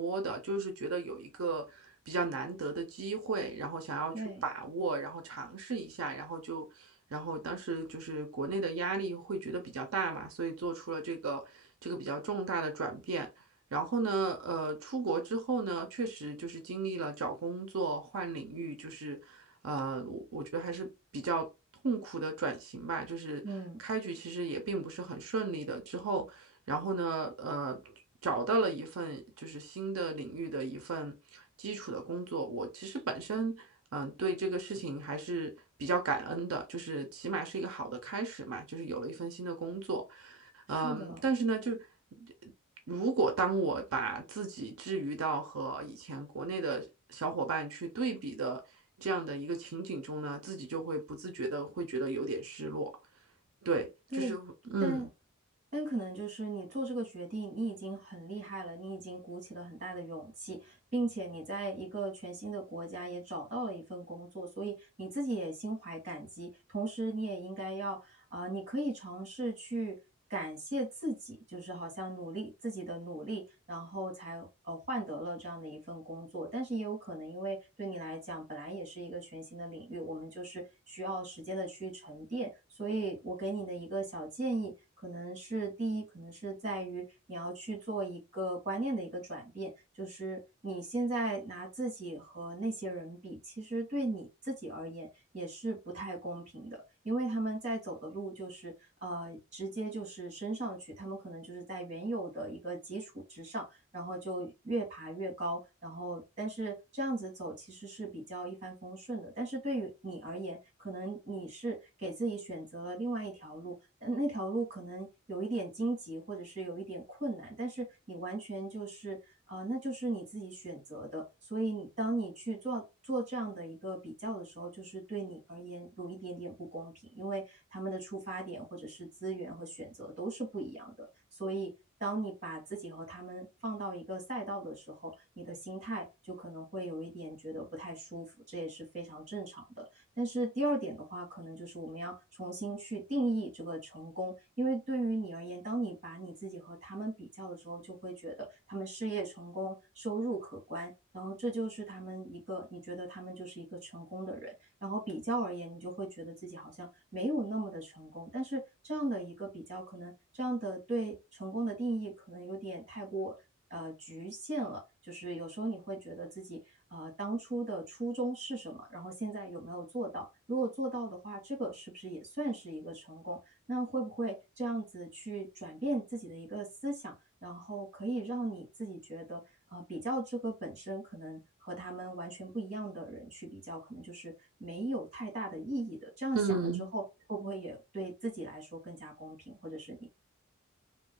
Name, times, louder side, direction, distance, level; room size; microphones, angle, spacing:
voice 1, 0.0-4.2 4.4-13.3 13.7-21.5 21.8-23.4 23.8-27.9 28.2-33.7 33.9-41.9 42.1-42.5 42.9-48.6 49.0-53.0 53.6-55.0 186.3-186.9, right 3 dB, 85° right, 0.6 m, -35 dB
voice 2, 23.4-23.8 40.8-41.3 54.1-54.4 54.8-55.1 55.7-70.0 70.3-73.4 73.7-84.7 85.0-95.1 95.3-98.7 99.0-103.7 103.9-113.7 114.0-121.2 121.5-131.1 131.4-131.7 132.0-154.5 154.8-163.4 163.7-166.6 166.9-173.4 173.7-177.1 177.4-179.4 179.7-184.3 184.6-187.0 187.3-190.2, right 2 dB, 35° right, 1.7 m, -38 dB
3.0 x 2.2 x 3.7 m
head